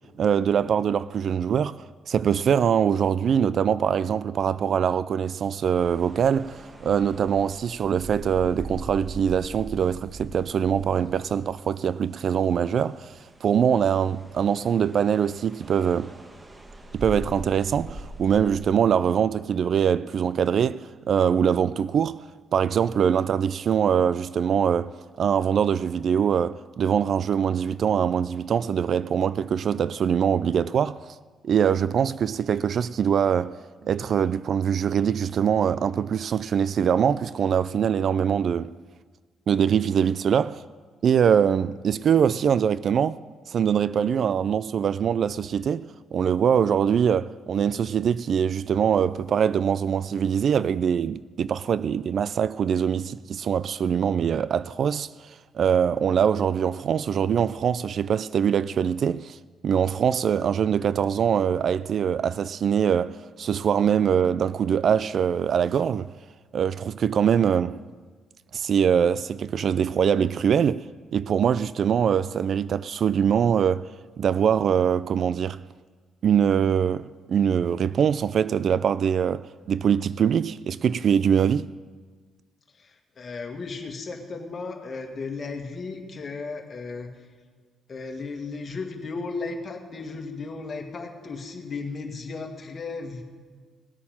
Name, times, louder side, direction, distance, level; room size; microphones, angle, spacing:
voice 1, 0.2-1.8 2.1-13.1 13.4-16.1 16.9-22.2 22.5-31.0 31.4-33.6 33.8-38.7 39.5-40.6 41.0-43.2 43.5-55.1 55.5-59.4 59.6-66.1 66.5-67.8 68.5-70.8 71.1-73.9 74.2-75.6 76.2-81.7, right 8 dB, 60° right, 0.3 m, -23 dB
sound 1, 5.7-11.9 12.4-18.6, right 1 dB, 25° right, 1.3 m, -42 dB
voice 2, 82.8-87.1 87.9-93.2, left 4 dB, 40° left, 2.1 m, -35 dB
18.0 x 8.4 x 5.7 m
cardioid pair, 90°, 0 cm